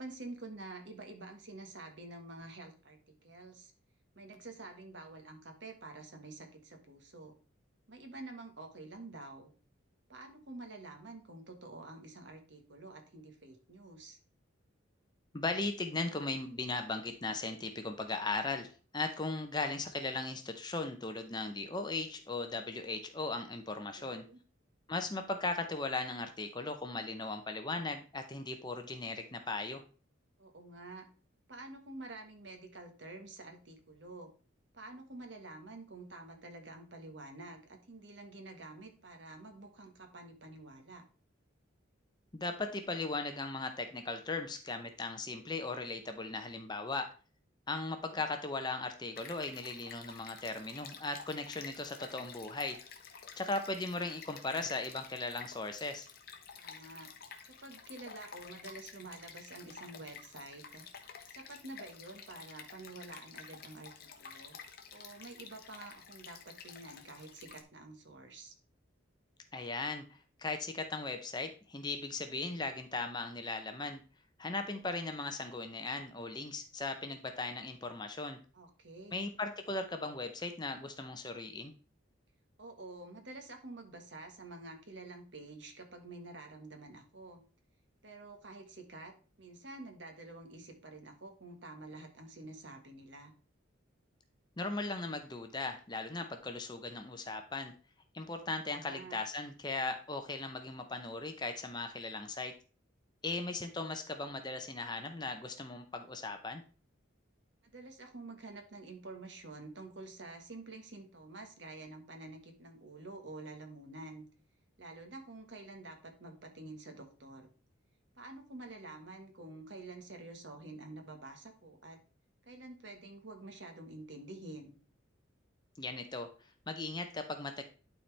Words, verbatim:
Pansin ko na iba-iba ang sinasabi ng mga health articles. May nagsasabing bawal ang kape para sa may sakit sa puso. May iba namang okay lang daw. Paano ko malalaman kung totoo ang isang artikulo at hindi fake news? Bali, tignan kung may binabanggit na scientificong pag-aaral at kung galing sa kilalang institusyon tulad ng D O H o W H O ang impormasyon. Mas mapagkakatiwala ng artikulo kung malinaw ang paliwanag at hindi puro generic na payo. Oo nga. Paano kung maraming medical terms sa artikulo? Paano ko malalaman kung tama talaga ang paliwanag at hindi lang ginagamit para magmukhang kapani-paniwala? Dapat ipaliwanag ang mga technical terms gamit ang simple o relatable na halimbawa. Ang mapagkakatiwalaang artikulo ay nililinaw ng mga termino at connection nito sa totoong buhay. Tsaka pwede mo ring ikumpara sa ibang kilalang sources. Ah, kapag kilala o madalas lumalabas ang isang website, sapat na ba yun para paniwalaan agad ang artikulo? O may iba pa nga akong dapat tingnan kahit sikat na ang source? Ayan, kahit sikat ang website, hindi ibig sabihin laging tama ang nilalaman. Hanapin pa rin ang mga sanggunian o links sa pinagbatayan ng impormasyon. Okay. May particular ka bang website na gusto mong suriin? Oo, madalas akong magbasa sa mga kilalang page kapag may nararamdaman ako. Pero kahit sikat, minsan nagdadalawang isip pa rin ako kung tama lahat ang sinasabi nila. Normal lang na magduda, lalo na pagkalusugan ng usapan. Importante ang kaligtasan, kaya okay lang maging mapanuri kahit sa mga kilalang site. Eh, may sintomas ka bang madalas hinahanap na gusto mong pag-usapan? Madalas akong maghanap ng impormasyon tungkol sa simpleng sintomas gaya ng pananakit ng ulo o lalamunan, lalo na kung kailan dapat magpatingin sa doktor. Paano ko malalaman kung kailan seryosohin ang nababasa ko at kailan pwedeng huwag masyadong intindihin? Yan ito, mag-iingat kapag mata-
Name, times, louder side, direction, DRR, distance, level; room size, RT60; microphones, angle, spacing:
voice 1, 0.0-3.7 4.1-7.3 7.9-9.5 10.1-14.2 24.0-24.4 30.4-31.1 31.5-34.3 34.7-41.0 48.1-48.2 56.5-57.1 57.5-60.8 61.3-64.6 64.9-68.5 78.5-79.3 82.6-87.4 88.0-93.3 98.7-99.1 107.6-114.2 114.8-117.5 118.1-122.0 122.5-124.8, right 2 dB, 60° right, 4 dB, 1.4 m, -49 dB
voice 2, 15.3-24.2 24.9-29.8 42.3-47.1 47.7-52.8 53.1-56.1 69.5-70.0 70.4-74.0 74.4-78.4 79.1-81.7 94.6-97.7 98.1-102.5 103.2-106.6 125.8-127.6, left 3 dB, 20° left, 6 dB, 0.7 m, -38 dB
Stream, 49.1-67.6, left 6 dB, 45° left, 1.0 m, -51 dB
11.5 x 4.2 x 3.3 m, 0.37 s
head